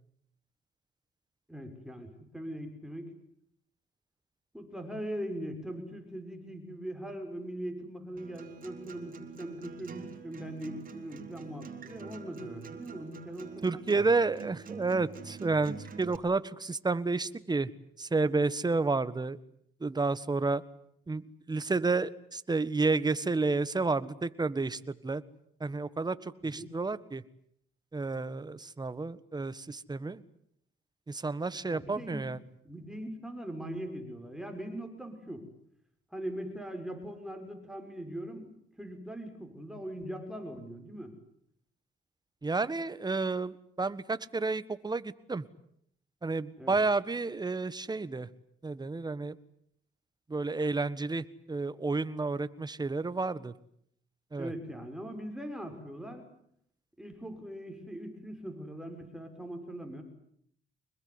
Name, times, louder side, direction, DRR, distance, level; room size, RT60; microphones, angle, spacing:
voice 1, 1.5-3.1 4.5-14.1 26.5-26.7 31.7-32.2 32.6-35.4 36.1-38.5 38.8-41.1 46.6-46.8 54.4-56.3 57.0-60.0, right 1 dB, 5° right, 5 dB, 6.3 m, -41 dB
Acoustic guitar, 8.2-16.2, right 6 dB, 45° right, 3.9 m, -46 dB
voice 2, 13.6-17.7 18.0-19.4 19.8-20.6 21.1-25.2 25.6-27.2 27.9-30.2 31.1-32.4 42.4-45.4 46.2-48.3 48.6-49.3 50.3-53.5 54.3-54.5, right 3 dB, 20° right, 15 dB, 1.4 m, -31 dB
25.0 x 21.5 x 9.7 m, 0.70 s
cardioid pair, 90°, 20 cm